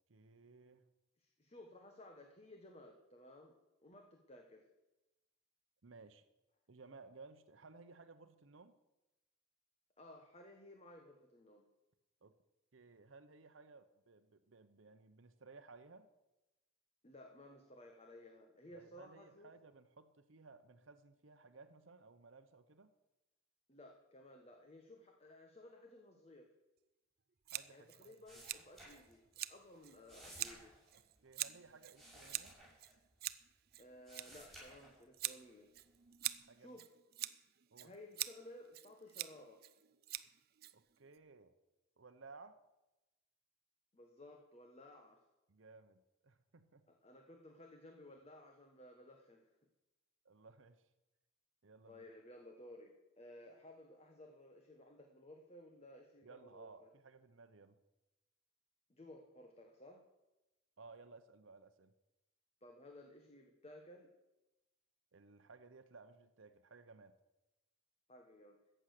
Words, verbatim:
اوكي. ش- شوف راح اساعدك، هي جماد تمام وما بتتاكل. ماشي. جماعة جماعة مش، هل هي حاجة في غرفة النوم؟ اه حاليا هي معي بغرفة النوم. اوكي. هل هي حاجة ب... ب... ب... ب- يعني بنستريح عليها؟ لا ما بنستريح عليها، هي طيب هل الصراحة هي شوف. حاجة بنحط فيها بنخزن فيها حاجات مثلا او ملابس او كده؟ لا كمان لا، هي شوف ح- آه، شغلة حجمها صغير. حاجة يعني حجمها تقريبا صغير. بقد ايدي، اصغر من آه، قد ايدي. اوكي. هل هي حاجة إلكترونية؟ آه لا كمان مش الكترونية. حاجة شوف، مش. قول. هاي الشغلة بتعطي شرارة. اوكي. ولاعة. بالضبط ولاعة. جامد. انا كنت مخلي جنبي ولاعة عشان ب- بدخن. الله ماشي. يلا بينا. طيب يلا دوري. أه حابب احذر اشي عندك بالغرفة ولا اشي برا يلا اه، في الغرفة؟ حاجة في دماغي، يلا. جوا غرفتك صح؟ اه يلا اسأل بقى الأسئلة. طب هذا الاشي بتاكل؟ الحاجة ديت لا مش بتتاكل، حاجة جماد. حاجة جوا.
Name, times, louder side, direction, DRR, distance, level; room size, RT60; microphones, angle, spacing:
voice 1, 0.1-0.9 5.8-6.2 6.7-8.8 12.2-12.3 12.7-16.1 18.7-22.9 27.5-28.4 30.9-32.6 36.5-36.8 37.7-37.9 40.7-41.5 42.0-42.6 45.5-46.9 50.2-50.8 51.6-52.0 56.2-57.8 60.8-61.9 65.1-67.1, right 4 dB, 70° right, 10 dB, 0.8 m, -59 dB
voice 2, 1.2-3.6 3.8-4.7 10.0-11.7 17.0-19.5 23.7-26.5 27.7-30.7 33.8-35.7 36.6-36.9 37.8-39.6 43.9-45.2 46.9-49.5 51.9-56.9 58.9-60.0 62.6-64.1 68.1-68.6, left 1 dB, 30° left, 3 dB, 1.3 m, -57 dB
Scissors, 27.5-41.2, right 14 dB, 50° right, 0.5 m, -46 dB
sound 1, 28.3-29.5 29.7-33.5 33.8-35.3 35.8-36.3, right 1 dB, ahead, 6.4 m, -58 dB
14.5 x 9.0 x 6.6 m, 1.0 s
head